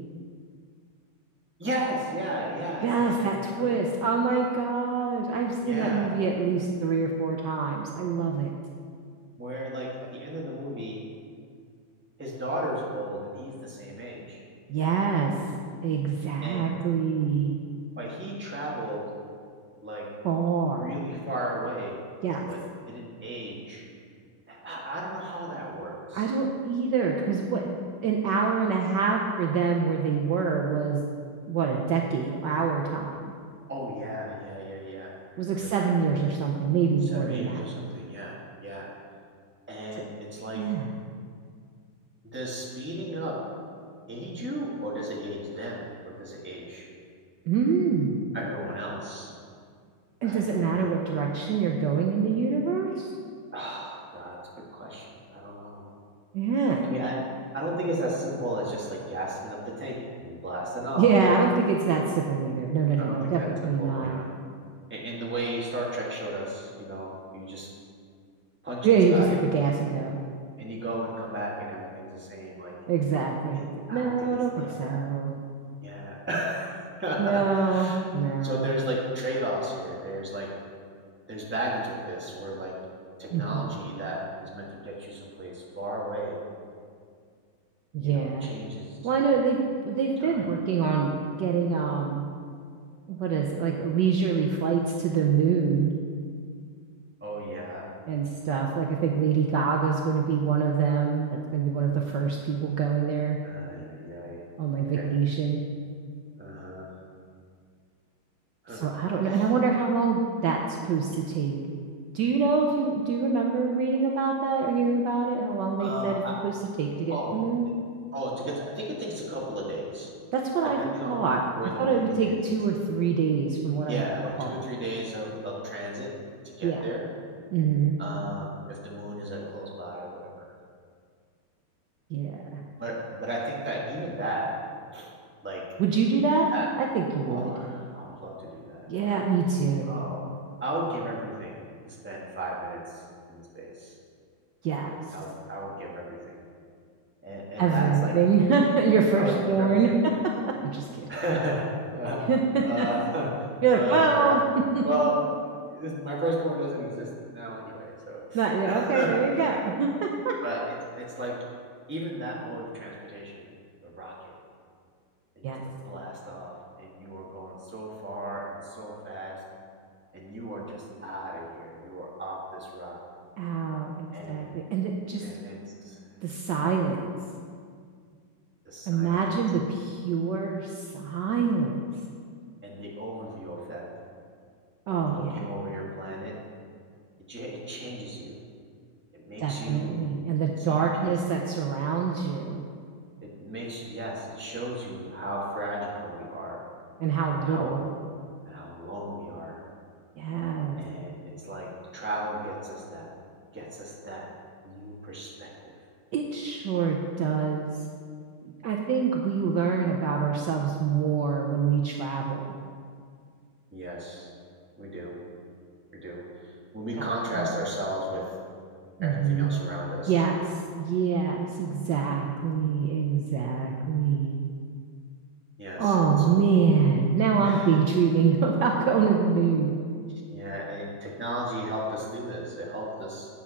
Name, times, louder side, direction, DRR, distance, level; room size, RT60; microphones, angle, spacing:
voice 1, 1.6-3.7 5.6-6.1 9.4-11.0 12.2-14.4 16.4-16.7 17.3-17.4 18.0-19.0 19.8-20.1 20.7-22.0 22.5-23.8 24.5-26.3 33.7-35.9 37.1-38.9 39.7-40.6 42.2-43.4 44.1-46.9 48.3-49.3 50.2-51.0 53.5-55.8 56.8-57.2 57.5-61.4 63.0-64.3 64.9-67.7 68.6-69.4 70.6-72.7 73.9-74.1 74.5-75.0 75.8-78.0 78.4-80.5 81.3-82.7 83.2-86.4 88.0-89.0 90.2-90.5 97.2-97.9 103.4-104.4 104.9-105.1 106.4-106.9 108.6-108.9 109.3-109.4 115.8-116.4 117.1-117.4 118.1-120.1 120.7-121.2 121.5-122.4 123.9-126.1 126.4-127.0 128.0-130.5 132.8-134.5 134.9-135.1 135.4-135.6 136.5-136.7 137.3-138.9 139.9-140.2 140.6-144.0 145.1-146.3 147.2-148.1 149.1-150.0 151.1-152.3 152.6-153.3 153.7-154.4 154.8-159.1 160.4-160.6 160.9-161.3 161.9-163.5 163.8-164.3 165.3-169.4 170.1-173.0 174.1-174.6 175.2-176.0 178.6-179.3 182.6-183.8 185.1-186.3 187.3-188.3 189.1-190.0 190.6-191.1 193.2-196.6 197.2-197.9 198.4-199.6 200.8-203.1 203.5-204.2 204.6-205.7 213.7-214.3 214.8-215.1 215.9-218.3 219.0-220.1 225.6-226.4 227.4-227.8 230.3-233.3, right 1 dB, 5° right, -4 dB, 1.3 m, -34 dB
voice 2, 2.8-8.5 14.7-15.3 15.8-17.6 20.2-20.9 22.2-22.5 26.1-27.8 28.0-31.0 31.5-33.2 35.4-37.6 39.9-40.0 40.5-40.9 47.5-48.2 50.2-53.1 56.3-56.8 61.0-64.1 68.8-69.2 69.5-70.2 72.9-75.3 77.2-78.8 83.3-83.6 87.9-88.5 89.0-89.6 89.8-91.1 91.4-92.2 93.1-96.0 98.1-103.4 104.6-105.6 108.7-111.6 112.1-117.7 120.3-120.8 121.1-121.4 121.8-124.1 124.4-124.6 126.6-126.9 127.5-128.0 132.1-132.6 135.8-136.5 136.8-137.5 138.9-139.9 144.6-144.9 147.6-149.9 150.4-151.1 152.3-152.9 153.6-154.9 158.3-160.3 165.4-165.6 173.4-175.3 176.2-177.0 178.9-181.8 184.9-185.5 189.4-192.6 197.0-197.8 200.2-200.8 206.1-207.8 208.4-212.5 217.0-217.5 219.0-219.5 220.1-220.4 220.8-224.4 225.8-229.8, right 6 dB, 70° right, 0 dB, 1.2 m, -25 dB
8.3 x 7.2 x 5.7 m, 2.1 s
omnidirectional pair, 2.3 m